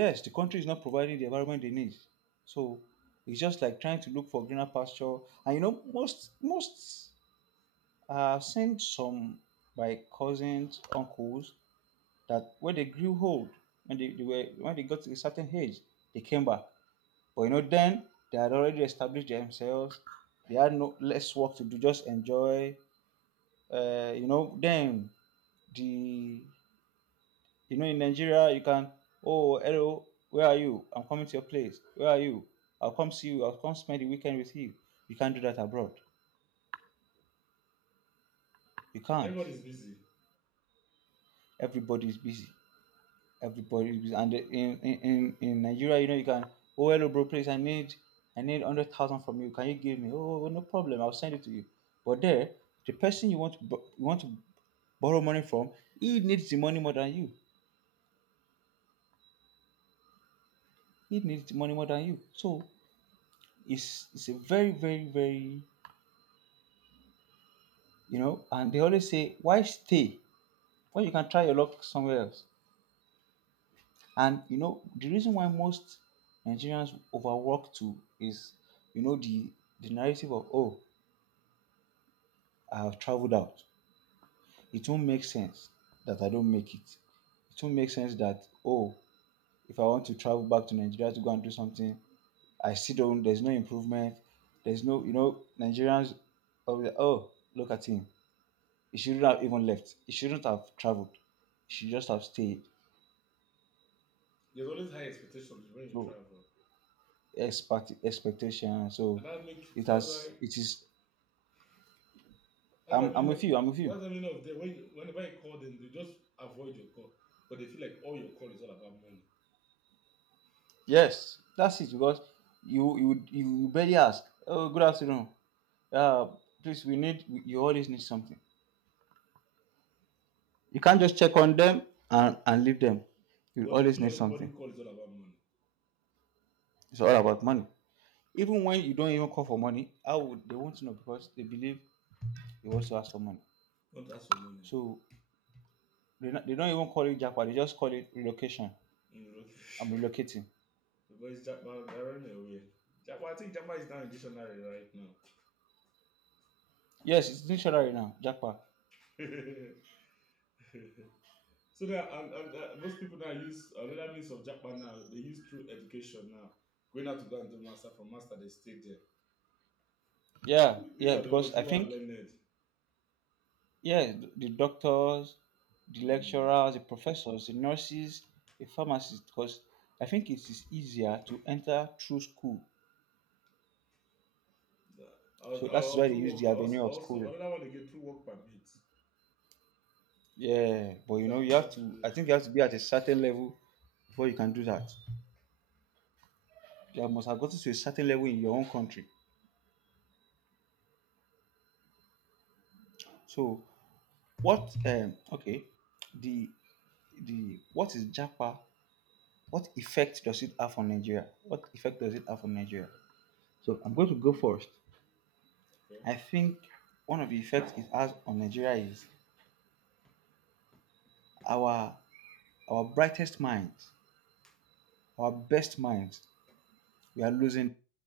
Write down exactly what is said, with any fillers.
Yes, the country is not providing the environment they need. So it's just like trying to look for greener pasture. And you know, most most uh, I've seen some by cousins, uncles that when they grew old, when they, they were when they got to a certain age, they came back. But you know, then they had already established themselves. They had no less work to do, just enjoy. Uh, you know, then the you know in Nigeria you can, oh hello, where are you? I'm coming to your place. Where are you? I'll come see you. I'll come spend the weekend with you. You can't do that abroad. You can't. Everybody's busy. Everybody's busy. Everybody's busy. And in, in in in Nigeria, you know, you can. Oh hello, bro. Please, I need I need hundred thousand from you. Can you give me? Oh no problem. I'll send it to you. But there, the person you want to bo- you want to borrow money from, he needs the money more than you. He needs the money more than you. So it's it's a very very very you know. And they always say, why stay when you can try your luck somewhere else? And you know, the reason why most Nigerians overwork too is, you know, the the narrative of, oh, I have traveled out. It won't make sense that I don't make it. It won't make sense that, oh, if I want to travel back to Nigeria to go and do something, I still don't. There's no improvement. There's no, you know, Nigerians. Oh, oh, look at him. He shouldn't have even left. He shouldn't have traveled. He should just have stayed. There's always high expectations when you So travel, expect expectation. and So that makes it that's has. why It is. that's why I'm. I'm with many you. I'm with you. that's why many of them when you, whenever you call them, they just avoid your call, but they feel like all your call is all about money. Yes, that's it. Because you you you barely ask. Oh, good afternoon. Uh, please, we need. You always need something. You can't just check on them and and leave them. You Because they always feel need everybody something. call is all about money. It's all about money. Even when you don't even call for money, how would they want to know? Because they believe you also ask for money. Don't ask for money. So they not, they don't even call it jackpot. They just call it relocation. You know, I'm relocating. because Japan, they're running away. Japan, I think Japan is now in dictionary right now. Yes, it's dictionary now. Jackpot. So that and, and, uh, most people now use another means of Japan now. They use through education now. Going out to go and do master from master, they stay there. Yeah, These yeah. are the Because ones I who are think, learned. yeah, the the doctors, the Mm. lecturers, the professors, the nurses, the pharmacists. Because I think it is easier to enter through school. That- I was, So I that's why they also use the work. I was avenue of also schooling. another one they get through work permit. Yeah, but you know, you have to. I Exactly. think you have to be at a certain level before you can do that. You must have gotten to a certain level in your own country. So what? Um. Okay. The the what is Japa? What effect does it have on Nigeria? What effect does it have on Nigeria? So I'm going to go first. Okay. I think one of the effects it has on Nigeria is our our brightest minds, our best minds. We are losing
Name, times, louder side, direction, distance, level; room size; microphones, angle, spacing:
voice 1, 0.0-2.0 2.6-2.8 3.3-5.2 5.5-7.1 8.1-9.4 9.8-11.5 12.3-13.5 13.9-15.8 16.2-16.6 17.4-18.0 18.3-20.2 20.5-22.7 23.7-25.1 25.7-26.5 27.7-28.9 29.2-30.0 30.3-32.4 32.8-34.7 35.2-35.9 39.0-39.3 41.6-42.5 43.4-46.5 46.8-48.0 48.4-51.6 52.1-52.5 52.9-54.4 55.0-55.7 56.0-57.3 61.1-62.6 63.7-65.6 68.1-70.1 70.9-72.4 74.2-76.0 76.5-78.5 78.9-79.5 79.8-80.7 82.7-83.5 84.7-85.7 86.0-86.8 87.6-88.4 88.6-88.9 89.8-92.0 92.6-94.1 94.6-96.2 96.7-97.2 97.6-98.0 98.9-99.8 100.1-101.1 101.7-102.6 105.9-106.1 107.4-109.2 109.8-110.2 110.5-110.8 112.9-113.9 120.9-122.2 122.6-124.2 124.5-125.3 125.9-126.3 126.6-128.3 130.7-131.8 132.1-133.0 133.6-134.3 136.9-137.7 138.3-141.8 142.6-143.4 144.7-145.0 146.2-148.7 149.8-150.4 157.0-158.6 170.4-171.9 173.8-175.3 175.9-178.2 178.8-179.6 180.0-182.6 185.6-187.3 190.4-193.5 194.2-194.8 196.6-199.0 203.1-203.6 204.4-205.1 205.5-205.6 206.1-206.5 207.2-208.6 209.5-212.9 213.7-214.7 216.0-216.8 217.1-219.1 221.4-222.4 222.7-223.9 225.2-226.1 227.2-227.7, right 13 dB, 65° right, 0.8 m, -30 dB
voice 2, 39.2-40.0 104.5-106.4 109.2-110.4 112.9-113.5 113.9-117.1 117.5-119.3 133.6-135.4 142.2-143.0 143.9-144.6 145.1-145.2 145.5-145.7 149.1-150.1 151.1-152.7 153.0-155.3 157.0-157.1 158.9-160.1 160.6-161.1 161.8-166.5 166.9-169.0 170.8-172.4 176.0-176.5 178.5-178.6 181.3-181.4 184.9-188.8 191.2-192.1 194.1-194.2 194.8-195.2 204.4-204.9 215.9-216.1 224.4-224.5, equal, ahead, 1.1 m, -44 dB
9.2 x 7.4 x 4.9 m
hypercardioid pair, 90°, 33 cm